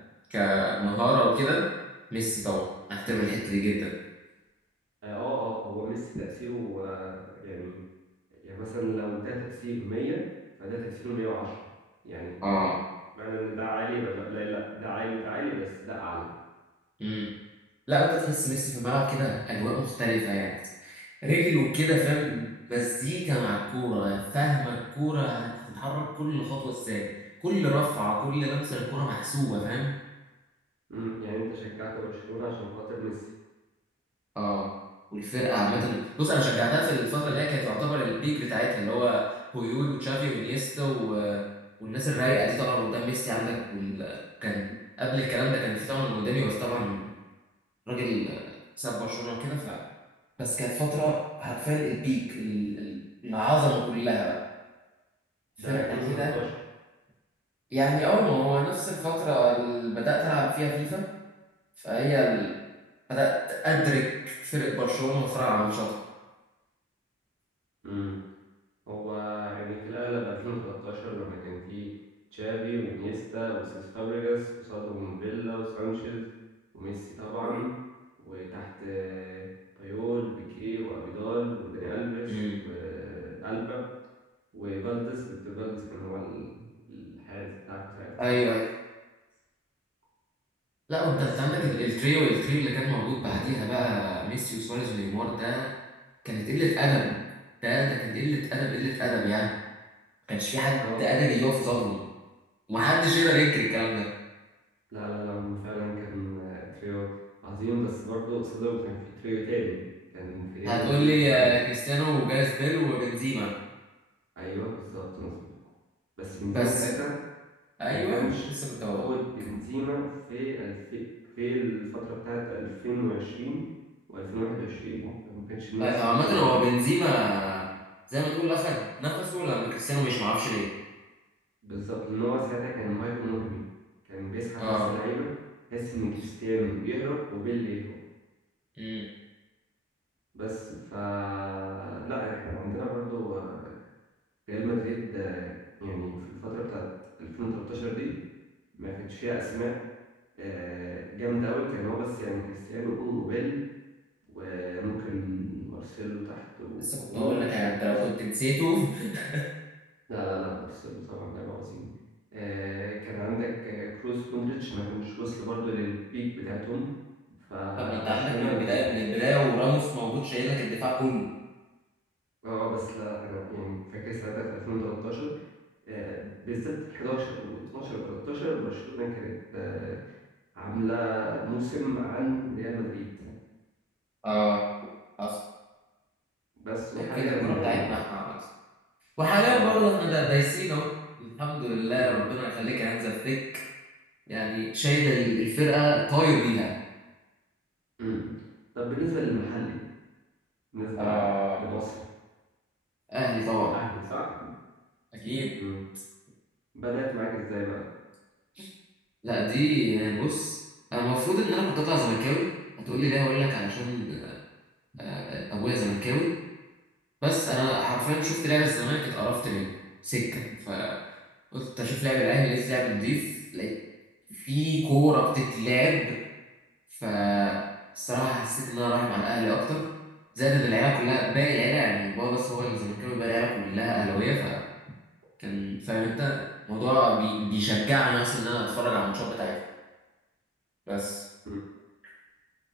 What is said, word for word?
كمهارة وكده، ميسي طبعا احترم الحتة دي جدا. اه اه هو ميسي تأثيره آه، يعني، يعني مثلا لو ده تأثير مية فده تأثيره مية وعشرة يعني. اه. معنى ان ده عالي يبقى ده قليل؟ لا، ده عالي وده عالي بس ده اعلى. امم. لا، وده تحس ميسي في الملعب كده اجواء مختلفة يعني. رجله كده فاهم، مزيكا مع الكورة، فاهمة الكورة هتتحرك كل خطوة ازاي، كل رفعة كل لمسة للكورة محسوبة فاهم. امم يعني انت شجعت برشلونة عشان خاطر ميسي؟ اه. والفرقة عامة، بص أنا شجعتها في الفترة اللي هي كانت تعتبر البيك بتاعتها، اللي هو بويول وتشافي وانيستا و... والناس الرايقة دي طبعا قدام ميسي عندك وال... كان قبل الكلام ده كان في طبعا قدامي، بس طبعا راجل ساب برشلونة وكده ف بس كانت فترة حرفيا البيك ال- ال- العظمة كلها بقى، ده فرقة كده. ألفين وستاشر. يعني اه، ما هو نفس الفترة اللي بدأت ألعب فيها فيفا، فهي ال... بدأت أدرك فرق برشلونة وأتفرج على ماتشاتها. امم هو يعني في الأغلب ألفين وتلتاشر لما كان في تشافي وانيستا وسيس فابريجاس قصادهم فيلا وسانشيز وميسي طبعا، وتحت آه، بايول وبيكيه وابيدال وداني الفيس امم. والبا وفالديز. فيكتور فالديز كان هو ال- الحارس بتاعكم ساعتها، صح؟ أيوه أيوه. لا، وأنت أنت بس عندك ال- التريو التريو اللي كان موجود بعديها بقى ميسي وسواريز ونيمار، ده كانت قلة أدب. ده ده كان قلة أدب قلة أدب يعني، ما كانش في حد اه أدبي يقف قصادهم، ومحدش يقدر ينكر الكلام ده. لا لا لا هم فعلا كان آه، تريو عظيم، بس برضه قصادهم كان في تريو تاني، كان في ريال هتقول مدريد لي آه، كان. كريستيانو وجاريث بيل وبنزيما. ايوه بالظبط مظبوط. بس بنزيما بس ساعتها ما ايوه كانش لسه كنت هقول قوة لك. بنزيما في الف... في الفترة بتاعت ألفين وعشرين و2021، ما كانش طيب بنفس عامة القوة هو دي. بنزيما زي ما تقول اخد نفسه لما كريستيانو مش، معرفش ليه. بالظبط، لأن هو ساعتها كان مهاجم وهمي، كان بيسحب بس اه. لعيبة، تحس إن كريستيانو يهرب وبيل يهرب. امم. بس ف لا احنا عندنا برضو آه، ريال مدريد آه، يعني في الفترة بتاعت ألفين وتلتاشر دي ما كانش فيها أسماء آه، جامدة أوي، كان هو بس يعني كريستيانو وبيل وممكن مارسيلو تحت لسه كنت هقول لك يعني، انت لو وتشافيز. كنت نسيته. لا لا لا مارسيلو طبعا لاعب عظيم. آه كان عندك آه كروس مودريتش، ما كانوش وصلوا برضو للبيك بتاعتهم، طب ما انت عندك من فبرشلونة البداية من البداية وراموس موجود شايل لك الدفاع كله. اه بس لا لا انا يعني فاكر ساعتها في ألفين وتلتاشر آه بالذات حداشر و12 و13 برشلونة كانت آه عاملة موسم عن ريال مدريد. اه. حصل. بس غير كده وحاليا الكرة بتاعتنا يعني. احنا عامة، وحاليا اه برضه احنا دا- دايسين اهو. الحمد لله، ربنا يخليك يا هانز فليك، يعني شايل ال- الفرقة طاير بيها. امم طب بالنسبة للمحلي، بالنسبة اه. لمصر، اهلي طبعا. اهلي صح؟ اكيد. امم بدأت معاك ازاي بقى؟ لا دي يعني بص، أنا المفروض ان انا كنت اطلع زملكاوي، هتقول لي ليه، اقول لك علشان آه، ابويا زملكاوي. بس انا حرفيا شفت لعب الزمالك اتقرفت منه سكه، فقلت اشوف لعب الاهلي، لقيت لعب نضيف، لقيت في كوره بتتلعب. فالصراحه حسيت ان انا رايح مع الاهلي اكتر، زائد ان العيله كلها، باقي العيله يعني بابا بس هو اللي زملكاوي، باقي العيله كلها اهلاويه، فكان فاهم انت الموضوع بي بيشجعني اصلا ان انا اتفرج على الماتشات بتاعتهم. بس.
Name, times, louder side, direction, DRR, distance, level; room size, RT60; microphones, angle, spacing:
voice 1, 0.3-1.6 2.1-3.9 12.4-12.8 17.0-17.3 17.9-20.6 20.8-27.1 27.4-29.9 34.4-34.7 35.1-41.4 41.8-44.7 45.0-47.1 47.9-48.4 48.8-49.8 50.4-54.4 55.7-56.3 57.7-61.1 61.8-62.6 63.1-64.1 64.4-66.0 77.4-77.6 82.3-82.6 88.2-88.6 90.9-95.7 96.2-97.1 97.6-99.5 100.3-102.0 102.7-104.1 110.6-113.5 116.5-116.7 117.8-118.3 118.8-119.1 125.8-127.6 128.1-130.7 134.6-134.9 138.8-139.1 156.8-159.4 167.8-171.3 184.2-184.6 185.2-185.4 187.0-188.4 189.2-190.9 191.2-193.4 194.3-196.7 201.0-201.6 203.1-203.7 205.2-205.5 208.6-208.7 209.2-210.6 210.9-212.5 212.9-214.3 215.0-216.3 217.2-219.7 220.0-220.4 220.7-220.9 221.5-223.2 223.5-223.7 224.3-226.2 227.0-227.6 228.0-229.9 230.4-234.6 235.4-239.5 240.9-241.2, equal, 5° right, -7 dB, 0.4 m, -27 dB
voice 2, 5.0-7.8 8.4-10.2 10.6-11.6 12.0-12.4 13.2-16.3 30.9-33.1 35.6-35.8 55.6-56.5 67.8-68.2 68.9-71.9 72.3-76.2 76.7-77.7 78.2-79.4 79.8-83.8 84.5-88.4 91.1-91.7 93.2-93.5 100.8-101.0 104.9-107.1 107.4-109.0 109.2-109.8 110.1-111.6 114.4-115.5 116.2-117.1 117.9-121.0 121.4-123.6 124.1-125.9 126.2-126.6 131.6-133.6 134.1-135.3 135.7-138.0 140.3-143.7 144.5-145.5 145.8-146.8 147.2-148.2 148.8-149.7 150.4-153.6 154.3-157.9 160.1-161.9 162.3-166.9 167.5-169.0 172.4-175.3 175.9-180.0 180.5-183.3 186.6-188.0 189.4-189.8 192.0-192.2 198.0-198.3 198.7-199.7 200.7-201.3 201.6-202.0 203.6-204.5 205.5-205.8 206.7-207.8 241.4-241.6, right 1 dB, 90° right, -6 dB, 0.7 m, -33 dB
2.4 x 2.2 x 2.4 m, 1.1 s
head